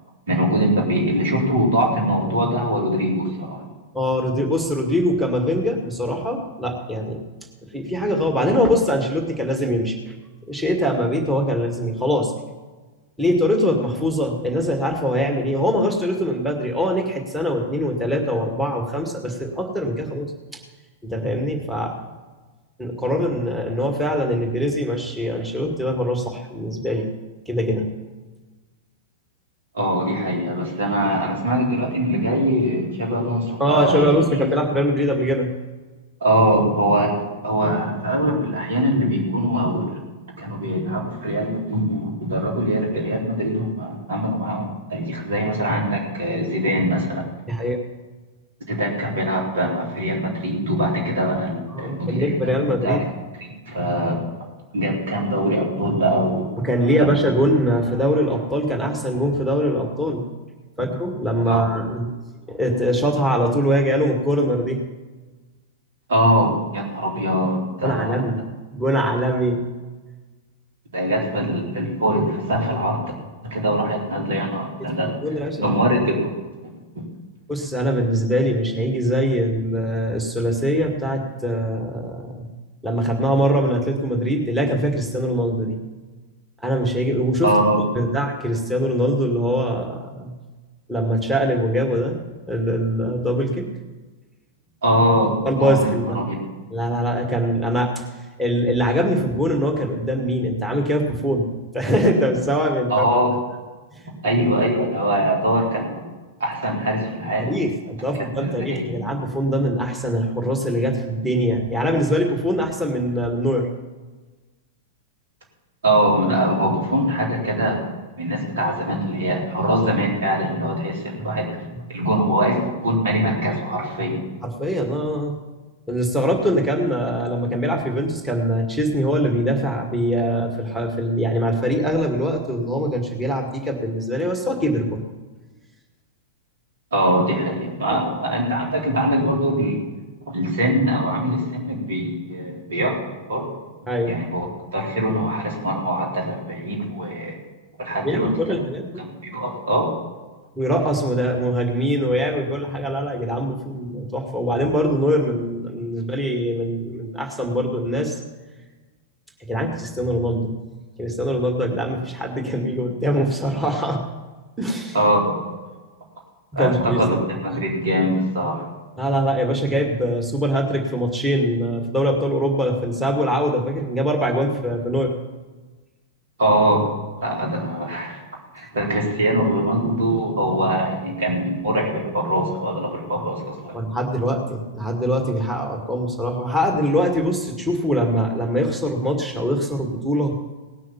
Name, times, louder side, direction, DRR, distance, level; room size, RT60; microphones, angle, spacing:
voice 1, 0.3-3.6 29.7-34.4 36.2-37.2 37.4-40.0 40.4-47.3 48.7-53.0 53.3-54.2 54.7-56.5 57.0-57.1 61.5-61.6 66.1-68.3 70.9-73.0 73.4-75.1 75.6-76.3 77.0-77.1 87.4-87.8 94.8-96.4 102.9-103.3 104.2-105.9 106.4-107.5 108.4-108.9 115.8-117.8 118.2-124.2 136.9-139.8 140.3-143.0 143.3-143.5 144.0-144.5 144.7-147.4 147.8-148.6 149.0-149.9 164.9-165.2 166.6-168.6 176.4-176.9 177.2-178.2 178.5-183.8, right 1 dB, 70° right, -1 dB, 3.7 m, -22 dB
voice 2, 3.9-7.2 7.7-10.0 10.5-12.3 13.2-20.3 21.0-22.0 22.8-27.1 27.5-27.9 33.6-35.6 47.5-47.8 51.7-53.1 56.6-60.3 60.8-62.1 62.5-64.9 67.8-69.7 74.8-75.7 77.5-82.5 82.8-85.8 86.6-87.5 88.0-90.3 90.9-92.2 92.5-93.7 95.4-96.2 96.7-98.0 98.4-103.1 103.9-104.0 107.4-113.7 121.2-121.4 121.7-121.8 124.4-125.4 125.9-135.0 137.9-138.1 143.9-144.3 148.0-148.9 150.6-158.2 159.4-160.5 161.0-164.0 164.6-165.0 166.5-167.2 167.5-167.6 169.0-175.1 183.7-190.4, equal, 5° right, 1 dB, 2.0 m, -22 dB
18.5 x 6.3 x 7.2 m, 1.3 s
figure-of-eight pair, 100°, 0 cm